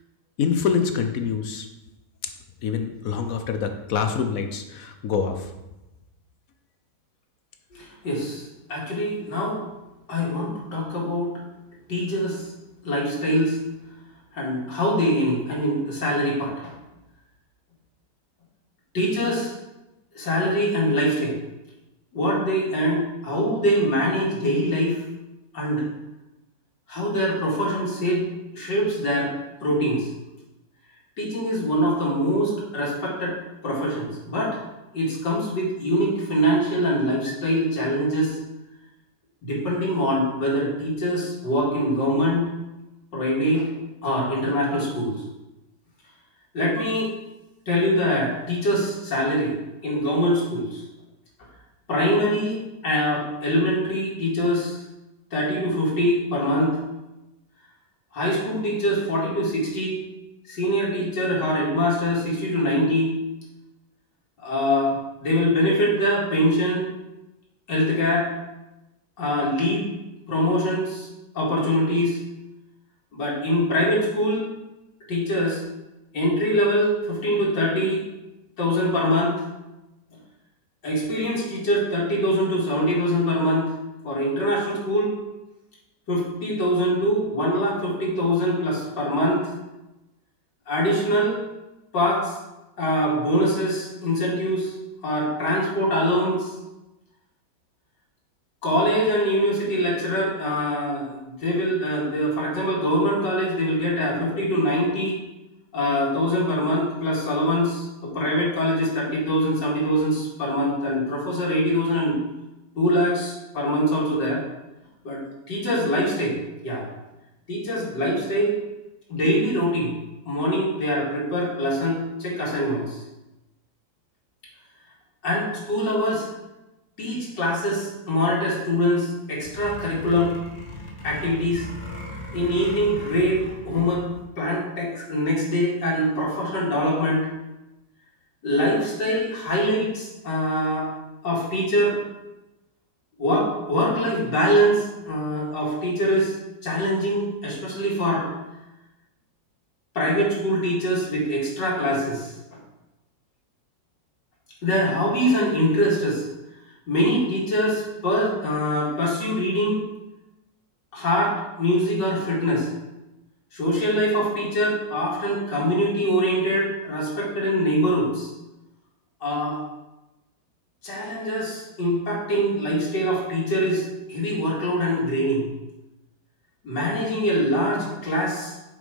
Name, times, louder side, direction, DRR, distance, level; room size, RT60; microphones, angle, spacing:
voice 1, 0.4-1.7 2.6-5.5, left 6 dB, 60° left, 7 dB, 1.1 m, -25 dB
voice 2, 7.7-8.4 8.7-9.6 10.1-11.3 11.9-12.5 12.8-13.6 14.3-16.7 18.9-19.5 20.1-21.4 22.1-25.0 25.5-25.9 26.9-28.3 28.5-29.3 29.6-30.1 31.2-33.4 33.6-34.6 34.9-38.4 39.4-42.5 43.1-43.7 44.0-45.1 46.5-47.1 47.7-49.5 49.8-50.8 51.9-52.6 52.8-54.8 55.3-56.8 58.1-60.0 60.5-63.1 64.4-66.9 67.7-68.3 69.2-69.9 70.3-71.1 71.3-72.2 73.1-74.4 75.1-75.6 76.1-78.0 78.6-79.4 80.8-83.7 84.0-85.1 86.1-89.5 90.7-91.4 91.9-92.4 92.8-94.7 95.0-96.5 98.6-105.2 105.7-112.2 112.8-114.4 115.0-116.9 117.5-118.5 119.1-119.9 120.3-123.0 125.2-126.3 127.0-130.3 131.0-131.7 132.3-134.1 134.4-137.3 138.4-140.9 141.2-142.0 143.2-146.3 146.6-148.3 149.9-152.3 154.6-156.3 156.9-159.8 160.9-162.7 163.5-168.3 169.2-169.6 170.8-175.5 176.6-178.6, equal, 80° left, -4 dB, 2.9 m, -23 dB
sound 1, 129.3-134.2, left 1 dB, 40° left, 2.0 m, -38 dB
7.3 x 5.0 x 5.2 m, 0.99 s
omnidirectional pair, 1.9 m